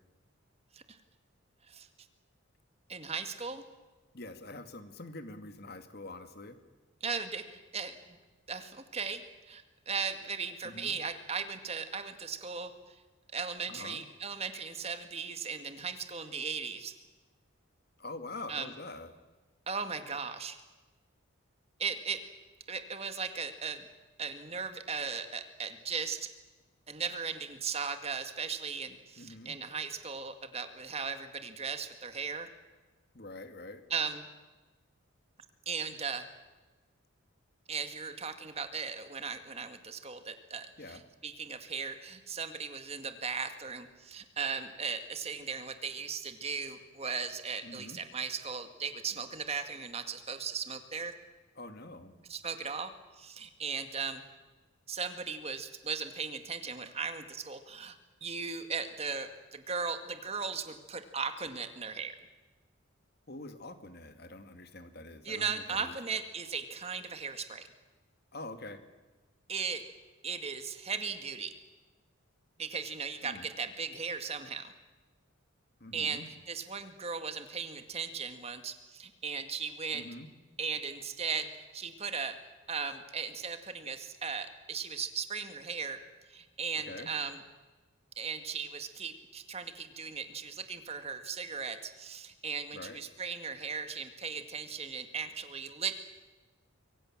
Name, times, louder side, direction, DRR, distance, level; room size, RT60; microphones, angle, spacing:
voice 1, 2.9-3.6 7.0-8.0 8.5-13.0 13.3-16.9 18.5-18.7 19.7-20.6 21.8-22.3 22.7-23.9 24.2-26.3 26.9-32.5 33.9-34.3 35.7-36.3 37.7-51.2 52.3-54.2 54.9-62.2 65.2-67.7 69.5-69.8 70.2-71.6 72.6-74.7 75.9-80.1 80.6-82.4 82.7-86.0 86.3-87.4 88.2-96.0, right 5 dB, 30° right, 8 dB, 2.0 m, -37 dB
voice 2, 4.1-6.6 10.6-11.0 13.7-14.0 18.0-19.1 29.2-29.6 33.1-33.8 40.8-41.0 47.6-48.0 51.6-52.1 63.3-65.9 68.3-68.8 73.2-73.5 75.8-76.3 79.9-80.3 86.8-87.1 92.7-93.0, left 2 dB, 50° left, 8 dB, 2.1 m, -45 dB
26.0 x 23.5 x 7.4 m, 1.2 s
head